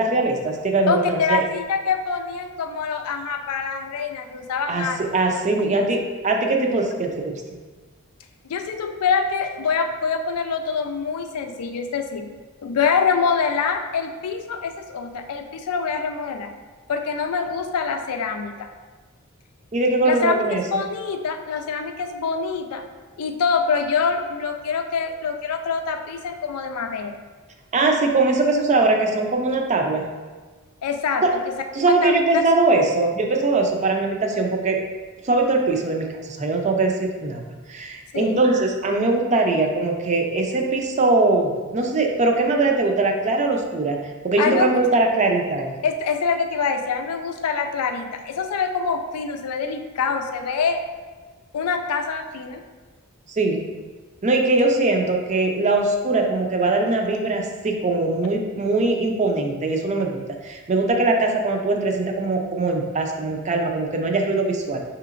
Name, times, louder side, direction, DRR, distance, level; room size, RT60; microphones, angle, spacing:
voice 1, 0.0-1.4 4.7-7.4 19.7-20.6 27.7-30.1 31.2-31.3 31.7-34.8 35.2-37.4 37.7-44.0 44.2-45.7 53.3-53.7 54.2-64.8, right 2 dB, 30° right, 2 dB, 0.4 m, -21 dB
voice 2, 0.9-5.0 8.5-12.3 12.6-16.5 16.9-18.7 20.0-22.8 23.2-27.2 30.8-31.2 31.9-32.4 38.1-38.4 44.4-44.8 45.8-50.8 51.5-52.6, left 5 dB, 90° left, 6 dB, 0.4 m, -25 dB
5.6 x 2.8 x 2.4 m, 1.4 s
head